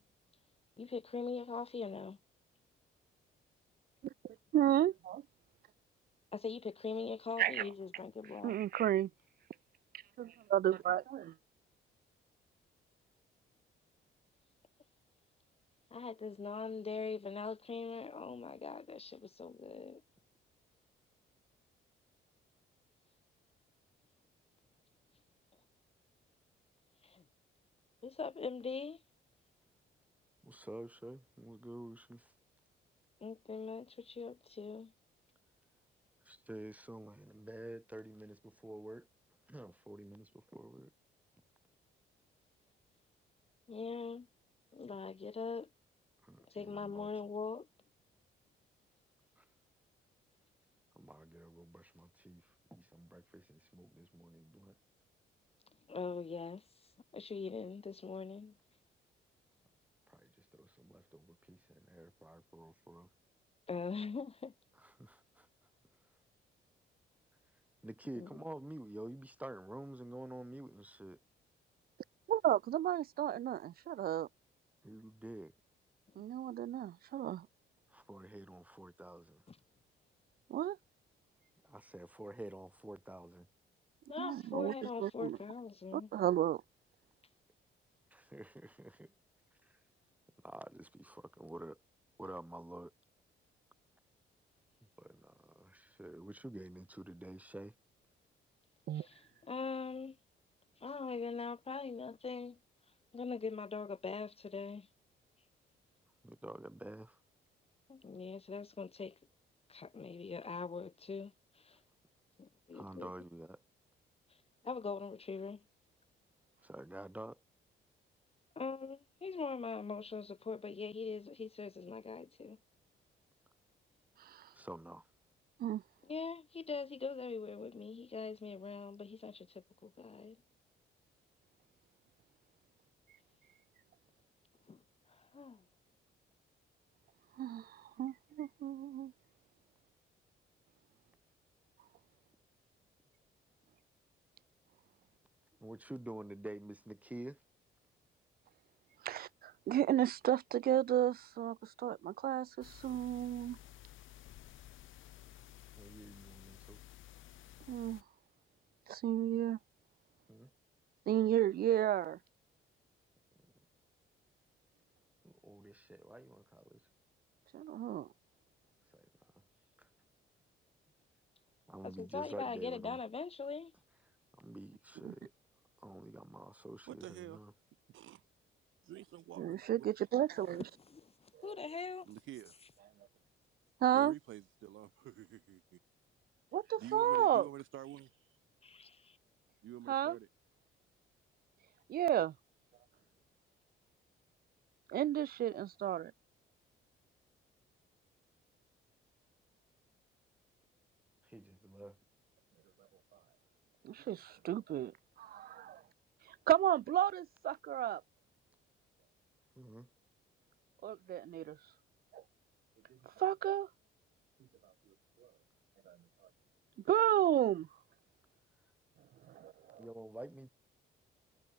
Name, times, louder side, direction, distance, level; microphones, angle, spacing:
voice 1, 0.8-2.2 6.3-8.5 15.9-20.0 27.0-27.2 28.0-29.0 33.2-34.9 43.7-44.3 44.7-45.7 46.5-47.7 55.9-56.6 57.1-58.5 63.7-64.5 68.1-68.4 79.5-79.6 84.1-86.1 98.9-100.2 100.8-102.6 103.1-104.9 107.9-109.1 109.7-111.8 112.4-113.1 114.6-115.6 118.6-122.6 126.0-130.4 134.7-134.8 135.1-135.6 171.8-173.7 180.4-181.0 181.4-182.1 182.5-182.7 188.7-188.9 195.5-195.6, left 5 dB, 30° left, 1.3 m, -42 dB
voice 2, 4.5-5.2 7.4-7.6 8.4-9.1 10.2-11.3 72.3-74.3 76.2-77.5 80.5-80.8 84.2-84.7 85.0-85.4 85.9-86.6 98.9-99.1 124.3-124.5 125.6-125.8 137.4-139.1 149.0-153.6 157.7-158.0 158.9-159.6 161.1-162.2 167.5-168.1 175.0-175.1 179.4-180.6 181.4-181.6 183.8-184.1 186.5-187.5 189.9-190.2 191.9-192.3 194.9-196.1 203.8-204.9 205.2-205.8 206.5-208.0 210.8-211.6 212.1-212.2 213.2-213.7 215.9-216.0 216.9-217.7 219.3-219.8, right 12 dB, 50° right, 0.4 m, -32 dB
voice 3, 30.4-32.3 36.2-39.1 39.5-40.9 46.2-47.1 49.4-49.5 50.9-54.8 60.1-63.1 64.8-65.5 67.8-71.2 74.8-75.5 77.9-79.4 81.6-83.5 88.1-89.1 89.6-89.8 90.4-91.8 92.2-92.9 95.0-97.7 106.2-107.2 112.7-113.6 116.6-117.4 124.5-125.1 145.6-147.4 155.8-156.8 160.3-160.5 163.4-163.5 165.2-166.8 168.9-169.3 169.8-169.9 171.7-173.0 174.4-175.3 175.8-177.5 201.2-202.0 209.5-209.9 219.8-220.5, right 1 dB, 5° right, 3.4 m, -50 dB
sound 1, 152.6-158.0, left 14 dB, 80° left, 1.2 m, -55 dB
voice 4, 176.9-177.4 177.9-178.2 178.8-179.9 182.1-182.6 183.9-185.6 186.8-188.1 189.6-190.3, right 14 dB, 80° right, 2.1 m, -49 dB
cardioid pair, 90°, 20 cm